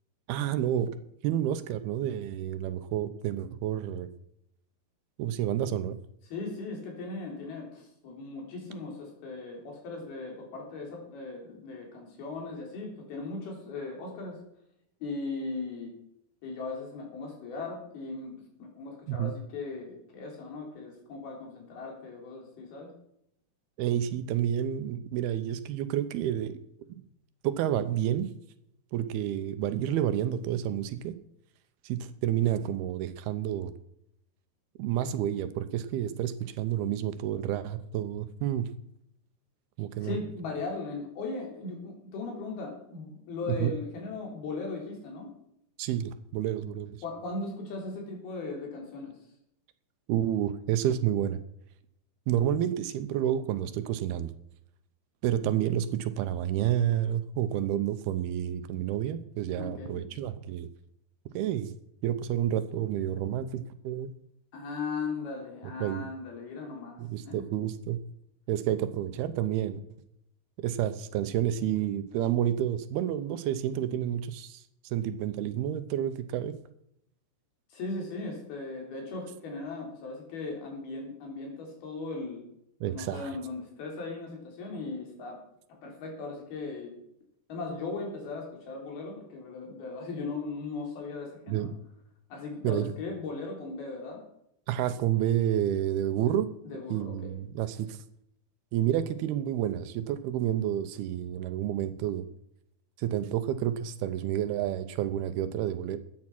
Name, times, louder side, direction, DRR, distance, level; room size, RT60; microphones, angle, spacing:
voice 1, 0.3-0.9 1.2-4.1 5.2-6.0 19.1-19.3 23.8-26.6 26.9-27.0 27.4-28.3 28.9-31.1 31.8-33.7 34.8-38.7 39.8-40.2 43.5-43.7 45.8-47.0 50.1-51.4 52.3-54.3 55.2-60.7 61.3-61.7 62.0-64.1 65.8-66.0 67.0-68.0 68.5-69.8 70.6-76.6 82.8-83.3 91.5-91.7 92.6-92.9 94.7-96.5 96.9-98.0 98.7-102.3 103.0-106.0, right 11 dB, 80° right, 11 dB, 2.7 m, -29 dB
voice 2, 6.3-14.4 15.0-16.0 16.4-22.9 40.0-45.3 47.0-49.2 59.6-60.0 64.5-67.5 77.7-82.5 82.9-85.4 85.7-87.0 87.5-91.7 92.3-94.3 96.3-96.4 96.6-97.3, left 3 dB, 70° left, 1 dB, 5.5 m, -38 dB
13.0 x 9.8 x 6.0 m, 0.76 s
omnidirectional pair, 4.6 m